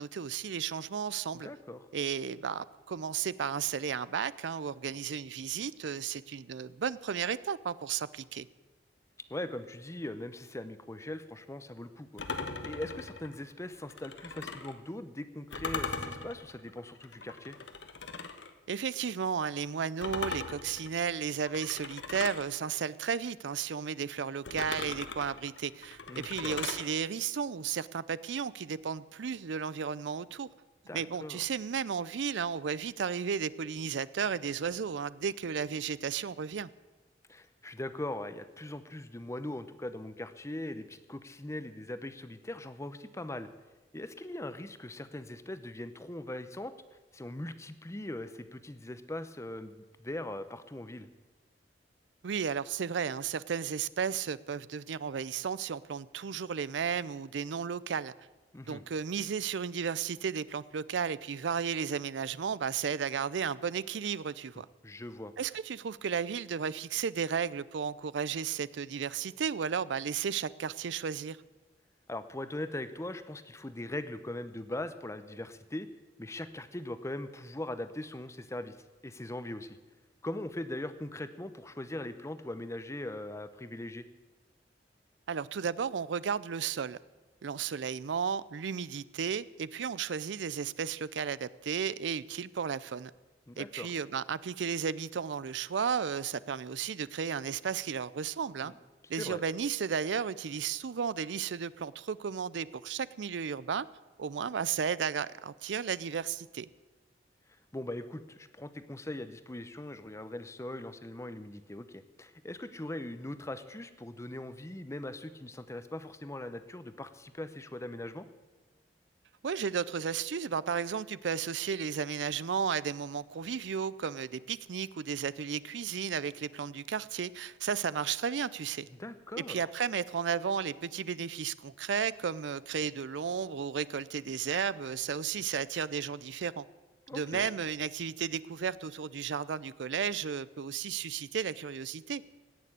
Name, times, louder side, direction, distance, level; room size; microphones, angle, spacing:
voice 1, 0.0-1.5 1.9-8.5 18.7-30.5 30.9-36.7 52.2-58.1 58.7-64.7 65.4-71.4 85.3-87.0 87.4-93.1 93.6-98.7 99.1-103.9 104.2-106.7 119.4-128.9 129.4-136.6 137.1-142.2, right 7 dB, 85° right, 0.5 m, -34 dB
voice 2, 1.3-1.9 9.3-12.2 12.6-17.6 26.1-26.6 30.9-31.4 37.3-43.5 43.9-46.7 47.1-51.1 58.5-58.8 64.8-65.3 72.1-75.9 76.2-78.8 79.0-79.8 80.2-84.0 93.5-93.9 98.6-98.8 99.2-99.4 107.7-118.3 128.9-129.6 137.1-137.5, left 1 dB, 15° left, 0.7 m, -40 dB
sound 1, 12.2-14.8 15.5-18.5 20.0-22.5 24.4-26.9, left 4 dB, 80° left, 1.2 m, -39 dB
17.0 x 6.7 x 9.5 m
head